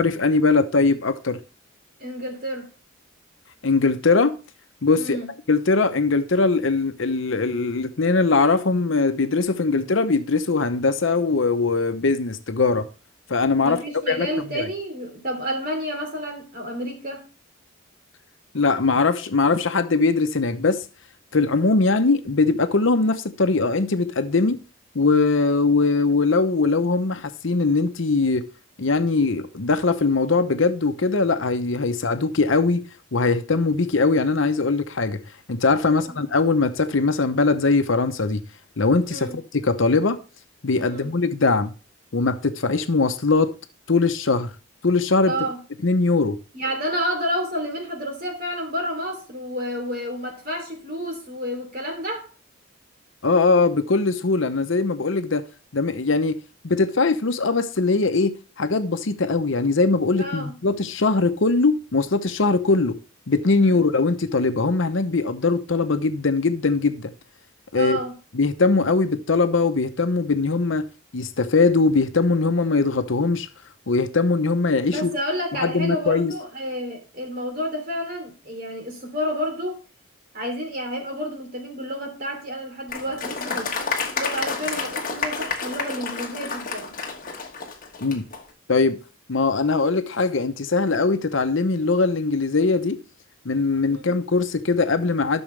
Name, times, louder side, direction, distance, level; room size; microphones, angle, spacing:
voice 1, 0.0-1.4 3.6-4.3 4.8-5.2 5.5-12.9 13.3-13.8 14.1-14.3 14.5-14.6 18.5-20.8 21.3-24.6 24.9-28.4 28.8-32.8 33.1-35.2 35.5-38.4 38.8-39.3 39.5-40.2 40.6-41.7 42.1-43.5 43.9-44.5 44.8-45.3 45.8-46.4 53.2-55.4 55.7-56.4 56.6-63.0 63.3-67.1 67.7-68.0 68.3-70.9 71.1-73.5 73.9-75.1 75.6-76.3 88.0-88.2 88.7-89.0 89.3-93.0 93.4-95.4, left 3 dB, 65° left, 0.8 m, -21 dB
voice 2, 2.0-2.7 5.0-5.3 13.6-17.3 31.9-32.0 35.9-36.2 39.1-39.4 40.8-41.1 45.2-45.6 46.5-52.3 60.2-60.5 63.6-63.8 67.7-68.1 74.9-79.8 80.3-86.9 93.9-94.2, equal, 45° right, 3.0 m, -30 dB
Applause, 82.9-88.4, left 4 dB, 40° left, 1.4 m, -30 dB
12.5 x 6.3 x 3.3 m
head